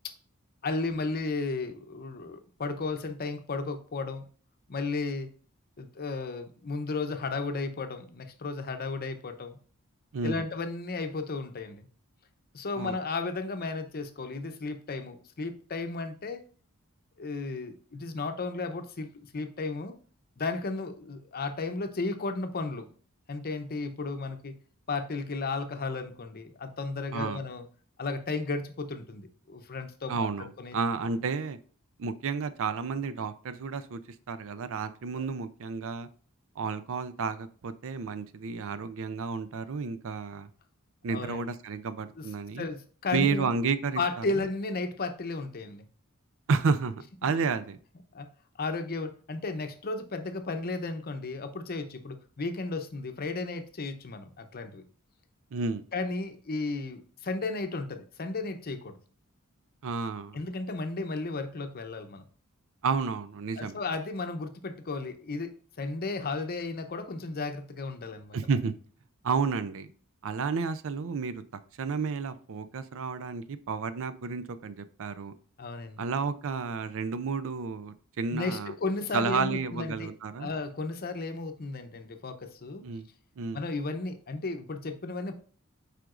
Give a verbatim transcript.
అల్లి మళ్ళీ పడుకోవాల్సిన టైంకి పడుకోకపోవడం. మళ్ళీ ఆహ్, ముందు రోజు హడావుడయిపోవడం. నెక్స్ట్ రోజు హడావుడయిపోవటం. హ్మ్. ఇలాంటివన్నీ అయిపోతూ ఉంటాయండి. సో, మనం అవును. ఆ విధంగా మేనేజ్ చేసుకోవాలి. ఇది స్లీప్ టైము. స్లీప్ టైమ్ అంటే ఆహ్, it is not only about sleep sleep time. దానికన్నా ఆ టైంలో చేయకూడని పనులు. అంటే ఏంటి? ఇప్పుడు మనకి పార్టీలకెళ్ళి ఆల్కహాల్ అనుకోండి. అది తొందరగా ఆ! మనం అలాగ టైం గడిచిపోతుంటుంది. ఫ్రెండ్స్‌తో అవును. మాట్లాడుకొని ఆ! అంటే ముఖ్యంగా చాలామంది డాక్టర్స్ గూడా సూచిస్తారు గదా! రాత్రి ముందు ముఖ్యంగా ఆల్కహాల్ తాగకపోతే మంచిది. ఆరోగ్యంగా ఉంటారు. ఇంకా నిద్ర అవునండి. గూడా సరిగ్గా స్ పడుతుందని. సెల్స్ కానీ మీరు అంగీకరిస్తారా? పార్టీలన్నీ నైట్ పార్టీలే ఉంటాయండి. అదే. అదే. ఆ! ఆరోగ్యం అంటే నెక్స్ట్ రోజు పెద్దగా పని లేదనుకోండి. అప్పుడు చేయొచ్చు. ఇప్పుడు వీకెండ్ ఒస్తుంది. ఫ్రైడే నైట్ చేయొచ్చు మనం అట్లాంటివి. హ్మ్. కానీ ఈ సండే నైట్ ఉంటది. సండే నైట్ చేయకూడదు. ఆ! ఎందుకంటే మండే మళ్ళీ వర్క్‌లోకి వెళ్ళాలి మనం. అవునవును. ఆహ్, సో, నిజమే. అది మనం గుర్తుపెట్టుకోవాలి. ఇది సండే హాలిడే అయినా కూడా కొంచెం జాగ్రత్తగా ఉండాలనమాట మనం. అవునండి. అలానే అసలు మీరు తక్షణమే ఇలా ఫోకస్ రావడానికి పవర్ నాప్ గురించి ఒకటి జెప్పారు. అవునండి. అలా ఒక రెండు, మూడు చిన్న నెక్స్ట్ కొన్ని సార్లు సలహాలు ఏమవుతుందంటే ఇవ్వగలుగుతారా? ఆహ్, కొన్ని సార్లు ఏమవుతుందంటేండి ఫోకస్సు హ్మ్. హ్మ్. మనం ఇవన్నీ అంటే ఇప్పుడు చెప్పినవన్నీ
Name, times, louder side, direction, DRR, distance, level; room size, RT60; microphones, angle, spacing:
voice 1, 0.6-4.3 4.7-5.3 5.8-9.6 10.2-11.9 12.5-16.4 17.2-19.9 20.4-22.9 23.3-24.5 24.9-27.6 28.0-30.3 30.6-30.7 35.2-35.3 41.1-41.4 42.2-42.3 42.6-43.5 44.0-45.9 47.2-47.3 48.1-48.3 48.6-54.8 55.9-59.0 60.3-62.2 63.6-68.4 75.6-76.1 78.3-80.1 80.4-82.9 83.5-85.3, left 3 dB, 45° left, 7 dB, 0.7 m, -34 dB
voice 2, 10.1-10.4 12.8-13.0 27.1-27.4 30.1-31.6 32.0-34.0 34.3-36.1 36.6-40.5 41.0-42.7 43.1-44.4 46.5-46.9 47.2-47.8 55.5-55.8 59.8-60.4 62.8-63.8 68.3-68.7 69.2-69.9 70.2-71.4 71.8-75.3 76.0-78.7 79.1-80.5 82.8-83.1 83.4-83.6, right 5 dB, 65° right, 12 dB, 0.5 m, -31 dB
7.7 x 5.0 x 2.5 m, 0.43 s
head